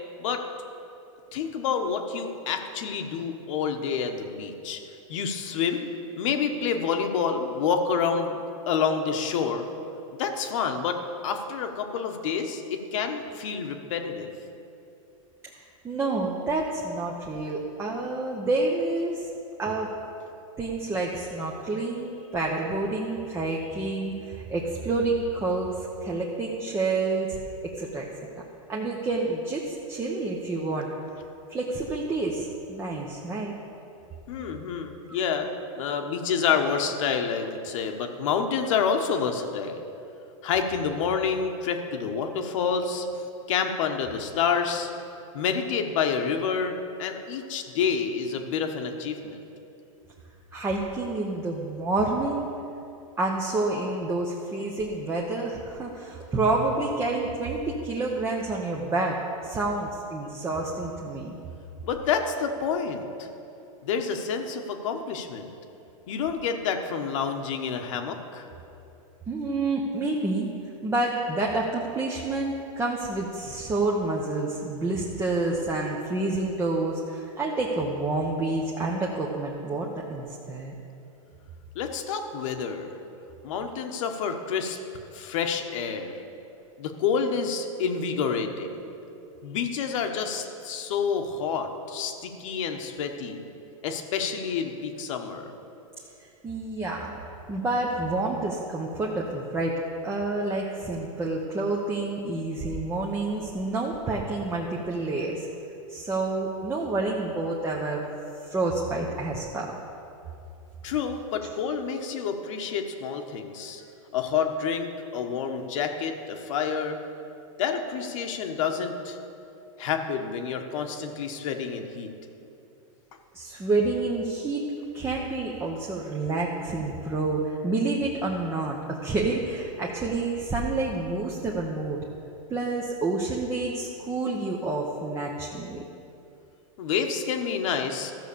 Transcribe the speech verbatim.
But think about what you actually do all day at the beach. You swim, maybe play volleyball, walk around along the shore. That's fun, but after a couple of days, it can feel repetitive. No, that's not real. Uh, there is uh, things like snorkeling, paddleboarding, hiking, exploring coves, collecting shells, et cetera et cetera. And you can just chill if you want. Flexibility is nice, right? Hmm. Yeah, uh, beaches are versatile, I would say, but mountains are also versatile. Hike in the morning, trek to the waterfalls, camp under the stars, meditate by a river, and each day is a bit of an achievement. Hiking in the morning and so in those freezing weather, probably carrying twenty kilograms on your back sounds exhausting to me. But that's the point. There's a sense of accomplishment. You don't get that from lounging in a hammock. Mm, maybe, but that accomplishment comes with sore muscles, blisters, and freezing toes. I'll take a warm beach and a coconut water instead. Let's talk weather. Mountains offer crisp, fresh air. The cold is invigorating. Beaches are just so hot, sticky, and sweaty, especially in peak summer. Yeah, but warmth is comfortable, right? Uh, like simple clothing, easy mornings, no packing multiple layers. So, no worrying about our frostbite as well. True, but cold makes you appreciate small things. A hot drink, a warm jacket, a fire. That appreciation doesn't happen when you're constantly sweating in heat. Sweating in heat can be also relaxing, bro. Believe it or not, okay? Actually, sunlight boosts our mood. Plus, ocean waves cool you off naturally. Waves can be nice,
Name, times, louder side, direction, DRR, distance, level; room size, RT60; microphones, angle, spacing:
voice 1, 1.3-4.8 5.1-5.9 6.2-8.4 8.7-9.7 10.2-11.0 11.2-14.3 34.3-39.8 40.4-43.1 43.5-44.9 45.3-49.4 61.8-63.3 63.8-65.5 66.1-68.5 81.7-83.0 83.4-84.8 85.1-86.2 86.8-88.8 89.4-93.5 93.8-95.5 110.8-113.8 114.1-117.0 117.6-119.2 119.8-122.1 136.8-138.1, left 6 dB, 65° left, 5 dB, 1.2 m, -28 dB
voice 2, 15.8-19.3 19.6-19.9 20.6-28.1 28.7-30.9 31.5-33.5 50.5-52.5 53.2-59.2 59.4-61.4 69.3-70.5 70.8-80.7 96.2-99.7 100.0-105.5 105.9-108.0 108.5-109.8 123.3-124.6 124.9-132.0 132.5-135.8, right 2 dB, 15° right, -2 dB, 0.9 m, -28 dB
13.5 x 6.2 x 6.9 m, 2.8 s
supercardioid pair, 135°, 17 cm